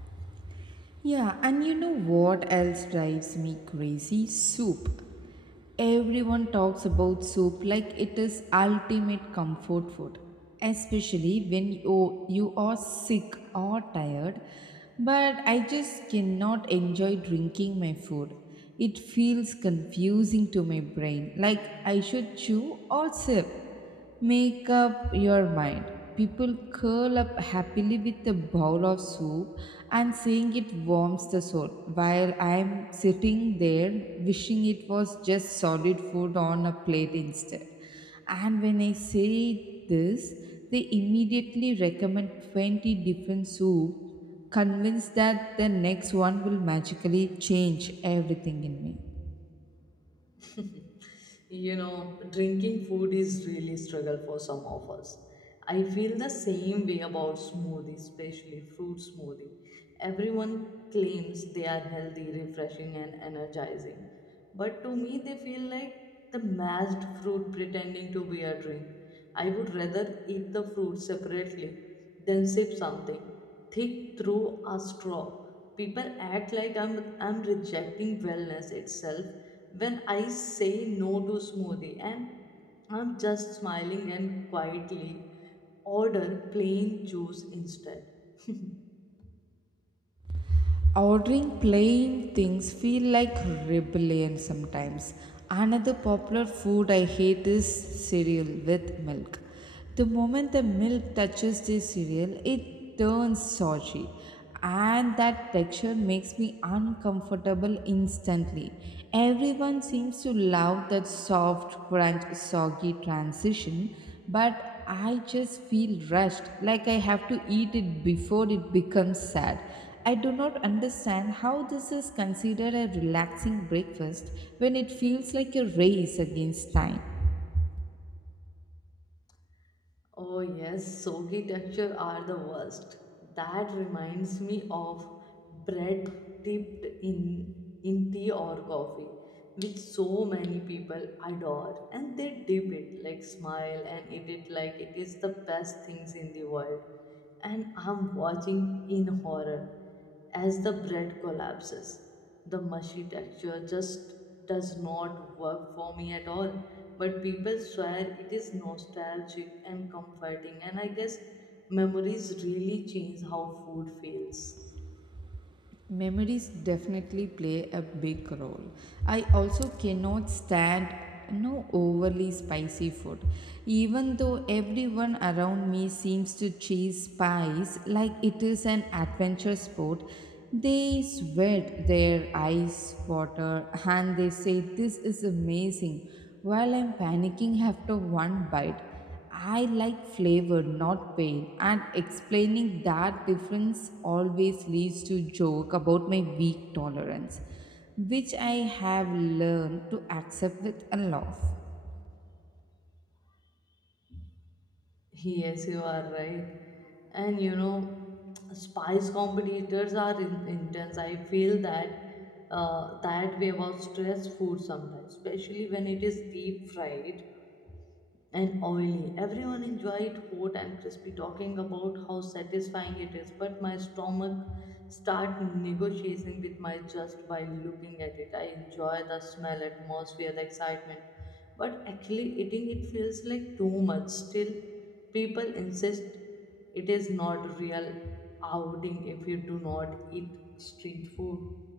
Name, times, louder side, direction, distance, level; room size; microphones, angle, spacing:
voice 1, 1.0-4.8 5.8-10.1 10.6-13.2 13.5-18.3 18.8-23.5 24.2-25.8 26.2-37.3 37.8-39.6 39.9-43.9 44.5-49.0 90.5-102.6 103.0-111.6 111.9-127.0 127.5-127.6 165.9-171.0 171.3-186.0 186.4-188.7 189.3-192.0 192.3-193.8 194.0-197.3 198.0-201.3, right 2 dB, 20° right, 0.4 m, -28 dB
voice 2, 50.4-64.1 64.5-69.0 69.3-71.8 72.2-73.4 73.7-75.5 75.8-79.4 79.7-82.4 82.9-85.3 85.8-88.1 88.5-88.8 130.2-135.2 135.5-139.2 139.6-146.8 147.4-149.8 150.3-152.0 152.5-154.1 154.5-161.2 161.7-164.5 204.1-204.3 205.1-208.2 208.5-212.2 212.5-217.2 218.3-224.8 225.0-231.0 231.6-234.7 235.1-236.2 236.7-238.1 238.4-241.6, left 1 dB, 20° left, 0.7 m, -33 dB
24.0 x 20.5 x 7.7 m
head